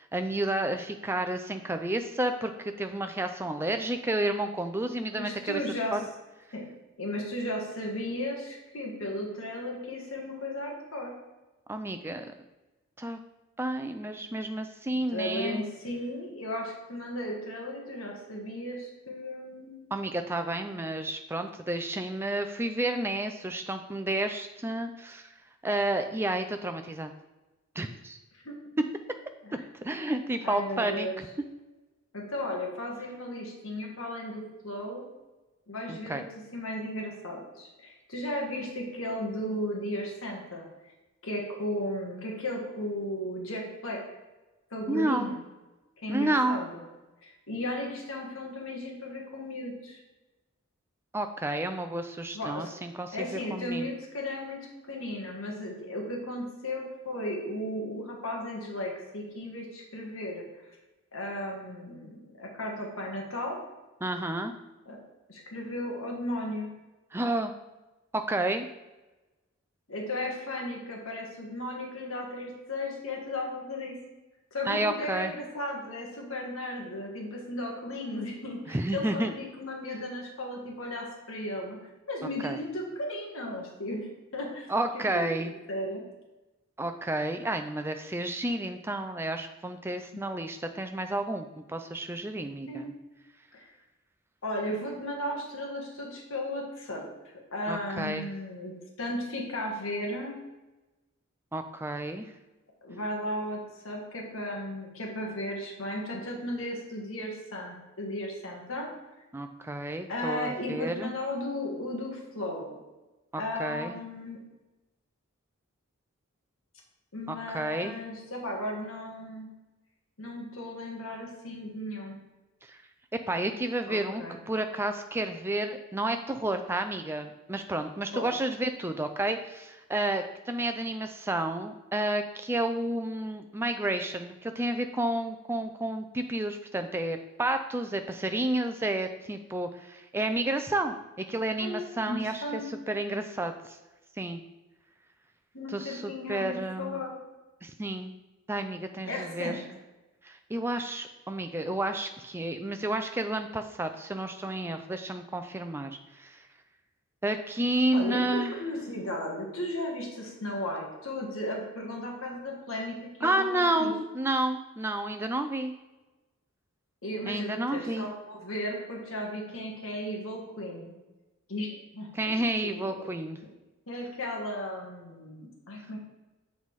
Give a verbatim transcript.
A miúda a ficar sem cabeça porque teve uma reação alérgica, o irmão conduz e a miúda mete Mas a tu cabeça de já fora. s e mas tu já sabias que pelo trailer que ia ser uma coisa hardcore. Oh amiga, está bem, mas mesmo O assim, trailer em né? si, eu acho que te mandei o trailer e tu já sabias que Oh amiga, está bem, mas pronto, deixem-me fui ver, né, a sugestão que me deste, ah, e ai, estou traumatizada. Tipo Ai algo meu pânico. Deus. Então olha, faz aí uma listinha para além do Flow, vais ver Ok. outros assim mais engraçados. Tu já viste aquele do Dear Santa? Que é com que é aquele com o Jack Black, aquele Não, gordinho, que é não. engraçado. E olha que isto é um filme também giro para ver com miúdos. Ok, é uma boa sugestão, Vós assim é consigo ver assim, com o o teu menino. miúdo se calhar é muito pequenino, mas eh, o que aconteceu foi o o rapaz é disléxico e em vez de escrever, hum, a carta ao Pai Natal, Aham. escreveu ao demónio. Ok. Então é funny, porque aparece o demónio que lhe dá três desejos e é tudo à volta disso. Só que o Ai, miúdo ok. é bem engraçado, é super nerd, tipo assim de óculos. Ele só queria que uma miúda na escola tipo, olhasse para ele. Mas o miúdo é Ok. muito pequenino, mas tipo. Ok. Sério. Ok. Ai, mas deve ser giro, então. Eu acho que vou meter esse na lista. Tens mais algum que me possas sugerir, amiga? Olha, eu vou-te mandar os estrelas todos pelo WhatsApp. Ok. Ahm, portanto, fica a ver. Ok. Vai lá ao WhatsApp que é para que é para veres bem. Portanto, já te mandei esse do Dear, Sun, do Dear Santa. Ok, estou a Ah, e vou-te ver. mandar o do, o do Flow. Ok. Ahm, Ok. mas, sei lá, agora não não estou a lembrar assim de nenhum. Epá, eu estive a ver um que Ok. por acaso quero ver. Não é terror, tá, amiga? Mas pronto, mas tu Qual? gostas de ver tudo, ok? Ah, que também é de animação, ah, que é o hum, Migration, que ele tem a ver com, com, com pipios, portanto é patos, é passarinhos, é tipo, é a migração. Aquilo é Hum, animação e acho que é interessante. super engraçado. Sim, estou Nunca tinha super. ouvido hum, falar. Sim, tá, amiga, tens É de ver. recente. Eu acho, oh, amiga, eu acho que é, mas eu acho que é do ano passado, se eu não estou em erro, deixa-me confirmar. Aqui Olha, na. por curiosidade, tu já viste a Snow White? Estou a, dizer- a perguntar por causa da polémica que houve Ah, há uns não, tempos. não, não, ainda não vi. E, mas Ainda não tens vi. só de ver porque já vi quem é que é a Evil Queen. E Quem é a Evil Queen? é aquela. hum, Ai, como é que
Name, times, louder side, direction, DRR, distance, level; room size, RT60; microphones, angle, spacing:
voice 1, 0.1-5.6 5.9-6.0 11.7-12.3 13.0-13.2 13.6-15.7 19.9-25.3 25.6-27.1 27.8-28.2 29.5-31.1 35.9-36.3 44.9-45.4 46.1-46.6 51.1-53.9 64.0-64.5 67.1-67.5 68.1-68.7 74.7-75.3 78.7-79.4 82.4-82.6 84.7-85.5 86.8-92.9 97.7-98.3 101.5-102.3 109.3-111.1 113.3-113.9 117.3-117.9 122.7-122.8 123.3-142.6 142.9-143.8 144.2-144.4 145.7-147.0 147.6-148.2 148.5-149.6 150.2-156.5 157.2-158.5 163.2-165.7 167.2-168.1 172.1-173.4, right 1 dB, 10° right, 7 dB, 0.4 m, -31 dB
voice 2, 5.1-6.0 6.5-6.7 7.0-11.1 15.1-20.1 28.4-28.6 29.4-29.6 30.4-31.2 32.1-35.1 35.7-36.2 36.5-40.7 41.2-44.0 44.7-45.4 46.0-46.7 47.2-50.0 52.3-52.7 53.1-54.6 54.9-60.7 61.1-63.6 64.9-65.0 65.3-66.7 69.9-74.0 74.5-81.8 82.1-84.7 84.9-86.0 90.1-90.2 92.7-92.9 93.5-93.6 94.4-97.0 97.5-100.4 102.8-108.9 110.1-112.8 113.4-114.4 117.1-119.5 120.2-122.2 123.9-124.4 128.1-128.3 141.6-142.7 145.5-147.1 149.0-149.6 157.9-163.9 167.0-171.0 171.5-172.4 172.8-173.1 173.9-176.0, left 1 dB, 75° left, -1 dB, 1.6 m, -35 dB
7.4 x 4.1 x 4.7 m, 1.1 s
head